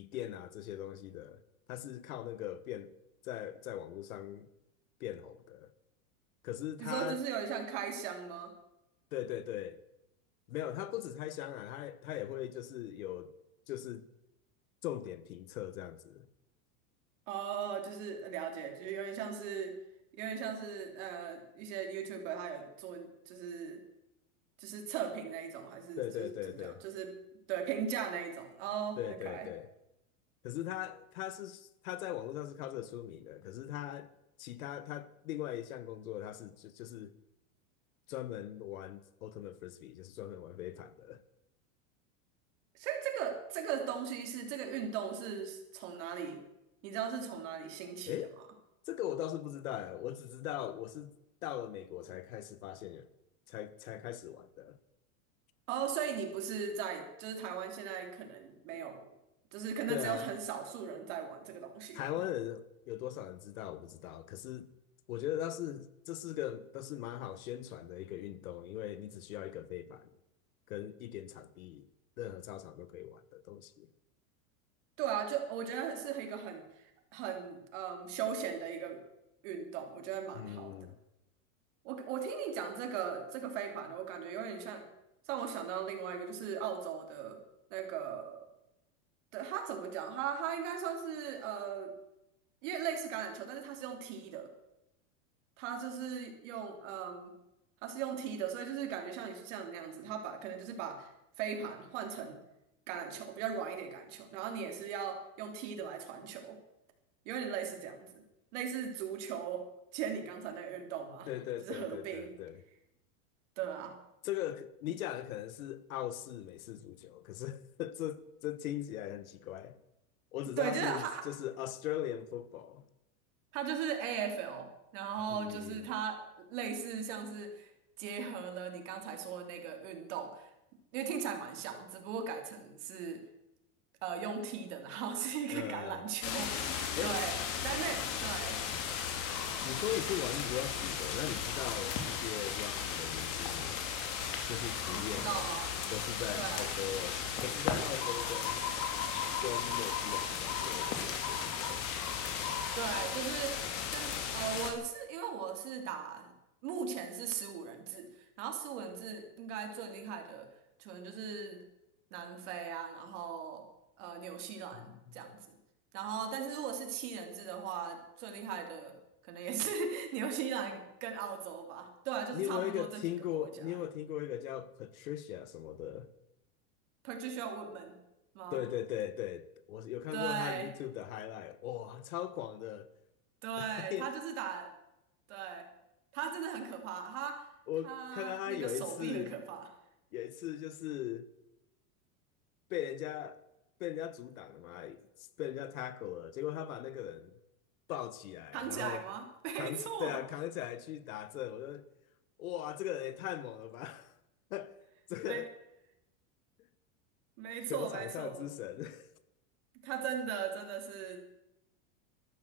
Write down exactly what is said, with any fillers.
笔电啊这些东西的，它是靠那个变在在网络上变红的。可是它，你说就是有点像开箱吗？对对对，没有，它不止开箱啊，它它也会就是有就是重点评测这样子。哦，就是了解，就是有点像是有点像是呃一些 YouTuber 他有做就是就是测评那一种，还是对对对对，就是对评价那一种哦。对对对。可是他他是他在网络上是靠这个出名的，可是他其他他另外一项工作他是就就是专门玩 Ultimate Frisbee， 就是专门玩飞盘的。所以这个这个东西是这个运动是从哪里？你知道是从哪里兴起的吗？这个我倒是不知道，我只知道我是到了美国才开始发现，才才开始玩的。哦，所以你不是在就是台湾现在可能没有。就是可能只有很少数人在玩这个东西。台湾人有多少人知道我不知道，可是我觉得它是这是个都是蛮好宣传的一个运动，因为你只需要一个飞盘跟一点场地，任何操场都可以玩的东西。对啊，就我觉得是一个很很嗯休闲的一个运动，我觉得蛮好的。嗯、我我听你讲这个这个飞盘，我感觉有点像让我想到另外一个，就是澳洲的那个。对，他怎么讲？他他应该算是呃，因为类似橄榄球，但是他是用踢的，他就是用呃，他是用踢的，所以就是感觉像你是这样那样子，他把可能就是把飞盘换成橄榄球，比较软一点橄榄球，然后你也是要用踢的来传球，有点类似这样子，类似足球接你刚才那个运动嘛，对对对，就是合并，对对对啊。这个你讲的可能是澳式美式足球，可是这这听起来很奇怪。我只知道是就是 Australian football， 它就是 A F L， 然后就是它类似像是结合了你刚才说的那个运动，因为听起来蛮像，只不过改成是呃用踢的，然后是一个橄榄球。嗯、对，但那对。你说你是玩比较喜的，那你知道一些比较好的明星吗？就是职业，都是在澳洲，都是在澳洲跟跟纽西兰对，就是呃，我是因为我是打，目前是十五人制，然后十五人制应该最厉害的可能就是南非啊，然后呃纽西兰这样子，然后但是如果是七人制的话，最厉害的可能也是纽西兰跟澳洲吧，对啊，就是差不多这几个国家。你有没有听过一个叫 Patricia 什么的 ？Patricia Woodman 吗？对对对对，我有看过他 YouTube 的 highlight， 哇，超广的。对，他就是打，对，他真的很可怕，他我看到他有一次手臂很可怕，有一次就是被人家被人家阻挡了嘛，被人家 tackle 了，结果他把那个人抱起来，扛起来吗？没错，对啊，扛起来去打正，我觉得哇，这个人也太猛了吧！这个没错，球场上之神，他真的真的是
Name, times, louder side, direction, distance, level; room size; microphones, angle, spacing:
voice 1, 0.0-1.4 1.7-2.9 3.2-4.5 5.0-5.7 6.4-7.2 9.1-9.8 10.5-13.3 13.7-14.1 14.8-16.3 26.0-26.8 29.0-29.7 30.4-34.1 34.4-37.1 38.1-41.2 48.1-48.3 48.9-53.1 53.5-54.8 59.9-60.3 61.9-64.7 65.1-70.1 70.7-71.9 72.2-73.9 80.3-81.0 111.3-112.6 114.2-119.8 120.3-122.9 125.3-125.8 135.5-136.0 136.9-137.2 139.6-143.8 144.5-145.4 145.9-148.7 149.4-151.9 164.7-165.1 172.3-176.1 178.5-182.9 183.6-184.1 187.7-189.4 190.1-191.3 192.7-193.4 193.8-195.1 195.4-197.4 197.9-199.0 199.5-201.9 202.4-204.1 204.5-204.7 205.1-205.5 207.7-209.1, left 12 dB, 75° left, 1.3 m, -40 dB
voice 2, 6.8-8.5 17.3-19.8 20.2-23.8 24.6-26.3 26.6-27.1 27.5-29.5 42.7-46.4 46.8-48.1 55.7-59.0 59.5-62.1 75.0-76.7 77.1-79.0 79.4-80.7 81.8-84.9 85.3-87.4 87.7-88.5 89.3-91.9 92.6-94.5 95.6-97.3 97.8-101.1 101.4-102.4 102.9-106.6 107.3-108.2 108.5-109.6 109.9-111.3 111.6-112.3 113.6-114.0 120.6-121.2 123.5-124.7 124.9-127.7 128.0-130.5 130.9-133.2 134.0-137.3 137.6-138.6 144.9-145.8 146.3-146.7 152.7-153.6 153.9-156.3 156.6-160.5 160.8-161.6 162.1-163.6 164.0-165.6 165.9-168.9 169.2-173.0 173.3-173.5 177.0-178.0 178.4-178.6 180.1-180.7 183.4-184.7 185.3-185.7 186.1-187.4 187.8-189.7 198.5-200.2 205.3-205.4 207.4-208.4 209.8-211.2, right 7 dB, 55° right, 3.4 m, -38 dB
sound 1, 136.2-154.7, left 7 dB, 55° left, 3.1 m, -36 dB
13.5 x 13.0 x 7.7 m
supercardioid pair, 160°, 42 cm